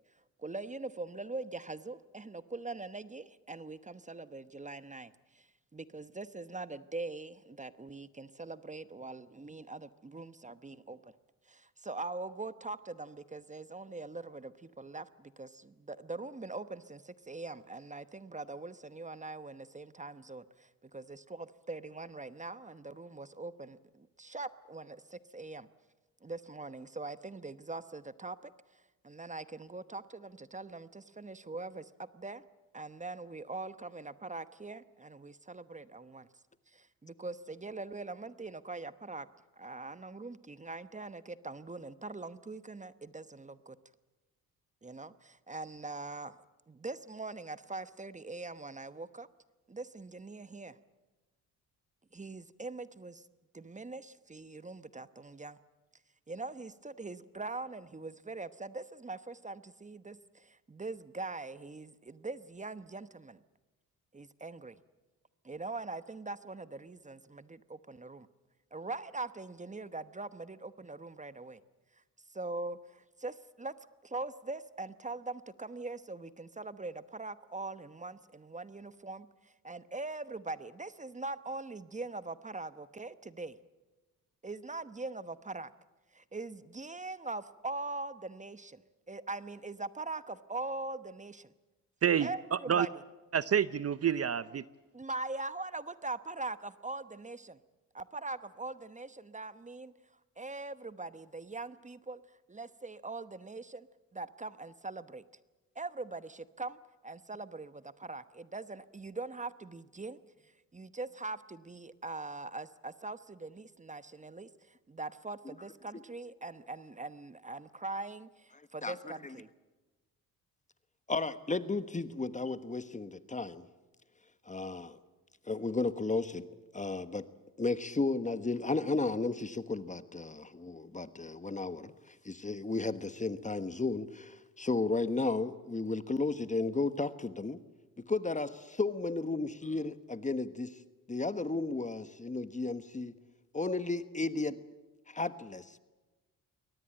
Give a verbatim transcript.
Kula uniform lalua jahazo ehno kula na naji, and we come celebrate July ninth. Because this is not a day that we can celebrate while me and other rooms are being opened. So I will go talk to them because there's only a little bit of people left because the, the room been open since six A M And I think Brother Wilson, you and I were in the same time zone because it's twelve thirty-one right now and the room was open sharp when it's six A M this morning. So I think they exhausted the topic and then I can go talk to them to tell them just finish whoever's up there. And then we all come in a parak here and we celebrate at once. Because the yellow lamanti no kaya parak anong room ki ngaintana ke tangdun and tarlang tuikana, it doesn't look good. You know? And uh, this morning at five thirty A M when I woke up, this engineer here, his image was diminished fi room bitatongyang. You know, he stood his ground and he was very upset. This is my first time to see this this guy. He's this young gentleman. He's angry. You know, and I think that's one of the reasons Madid opened the room. Right after engineer got dropped, Madid opened the room right away. So just let's close this and tell them to come here so we can celebrate a parak all in once in one uniform. And everybody, this is not only Jing of a parak, okay, today. It's not Jing of a parak. It's Jing of all the nation. I mean, it's a parak of all the nation. Say, oh, don't say Genovia a bit. Maya, what about a parak of all the nation? A parak of all the nation, that means everybody, the young people, let's say all the nation that come and celebrate. Everybody should come and celebrate with a parak. It doesn't, you don't have to be Jing. You just have to be uh, a, a South Sudanese nationalist that fought for this country and, and, and, and crying for this country. All right, let's do this without wasting the time. Uh, we're going to close it, uh, but make sure Nazil, Ana Ana Anamsi Shukul, but but one hour. Is uh, we have the same time zone, so right now we will close it and go talk to them because there are so many rooms here. Again, this the other room was you know G M C, only idiot, heartless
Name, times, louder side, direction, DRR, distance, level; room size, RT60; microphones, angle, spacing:
voice 1, 0.4-5.5 5.7-11.1 11.5-25.7 26.2-28.5 29.0-32.4 32.7-36.3 36.7-39.3 39.6-43.8 44.8-49.3 49.7-50.8 52.1-53.2 53.5-55.6 56.3-63.4 64.1-64.8 65.4-68.3 68.7-71.6 72.3-73.7 74.0-83.6 84.4-85.7 86.1-88.8 89.1-91.5 92.2-92.9 94.9-97.6 97.9-99.9 100.4-102.2 102.5-103.9 104.1-105.2 105.7-110.2 110.7-119.5, right 3 dB, 20° right, 14 dB, 1.0 m, -42 dB
voice 2, 92.0-92.9 93.3-94.6, right 8 dB, 40° right, 17 dB, 0.7 m, -29 dB
voice 3, 121.1-123.7 124.5-125.0 125.5-126.5 126.7-127.3 127.6-137.6 138.0-140.7 141.1-143.1 143.5-144.6 145.1-145.8, left 3 dB, 20° left, 13 dB, 1.3 m, -34 dB
22.5 x 18.5 x 8.9 m, 1.2 s
supercardioid pair, 65°, 35 cm